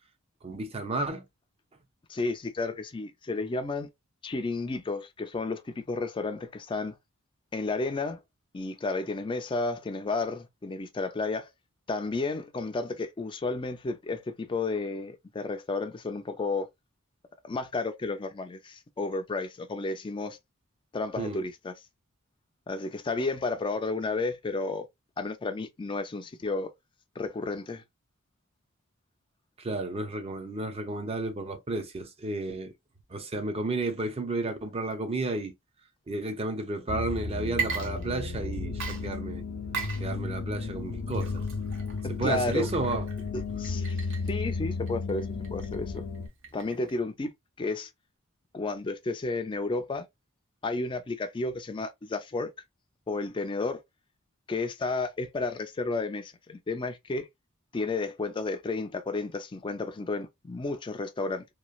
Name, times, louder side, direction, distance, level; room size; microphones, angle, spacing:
voice 1, 0.4-1.2 21.2-21.5 29.6-32.7 33.1-35.5 36.1-39.4 40.0-41.5 42.1-43.1, right 2 dB, 30° right, 0.6 m, -32 dB
voice 2, 2.1-3.9 4.2-7.0 7.5-8.2 8.5-11.5 11.9-16.7 17.4-20.4 20.9-21.7 22.7-24.9 25.2-26.7 27.2-27.8 42.0-42.7 43.3-46.1 46.5-47.3 47.6-47.9 48.5-50.1 50.6-52.5 53.1-53.8 54.5-57.3 57.7-61.5, left 3 dB, 25° left, 0.4 m, -32 dB
sound 1, 36.9-46.3, left 4 dB, 85° left, 0.6 m, -34 dB
Water / Liquid, 37.4-38.5 38.8-47.0, right 6 dB, 60° right, 0.8 m, -39 dB
3.0 x 2.3 x 2.3 m
head